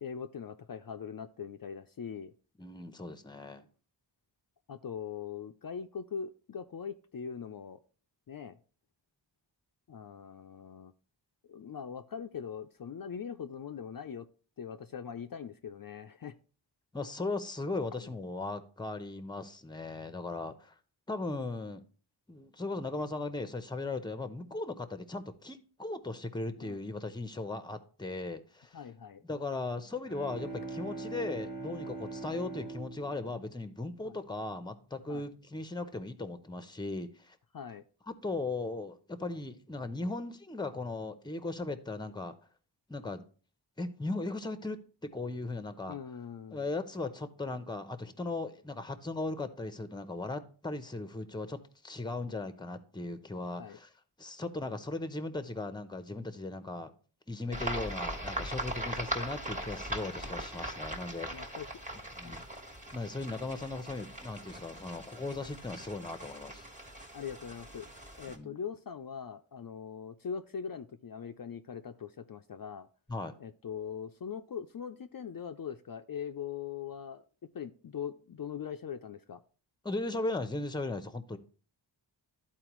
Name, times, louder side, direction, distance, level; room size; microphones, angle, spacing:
voice 1, 0.0-2.3 4.7-7.8 8.3-8.6 9.9-10.9 11.5-14.2 14.6-16.4 18.0-18.1 26.6-26.8 28.7-29.2 34.0-34.1 35.1-35.3 37.5-37.8 45.9-46.7 53.6-53.8 58.8-58.9 61.2-61.7 62.2-62.4 67.1-67.9 68.2-72.9 73.4-77.2 77.5-79.4, left 7 dB, 50° left, 0.5 m, -41 dB
voice 2, 2.6-3.7 16.9-20.7 21.1-21.8 22.3-28.7 29.2-37.4 38.1-42.3 42.9-43.2 43.8-46.0 46.5-51.6 51.8-53.9 54.2-56.9 57.3-61.6 62.1-62.5 62.9-66.6 68.3-68.5 73.1-73.3 79.8-81.4, left 2 dB, 10° left, 0.7 m, -37 dB
Bowed string instrument, 29.8-34.6, right 3 dB, 85° right, 1.9 m, -43 dB
sound 1, 57.5-68.4, right 1 dB, 15° right, 1.2 m, -40 dB
12.5 x 4.3 x 3.0 m
wide cardioid pair, 100°, 45 cm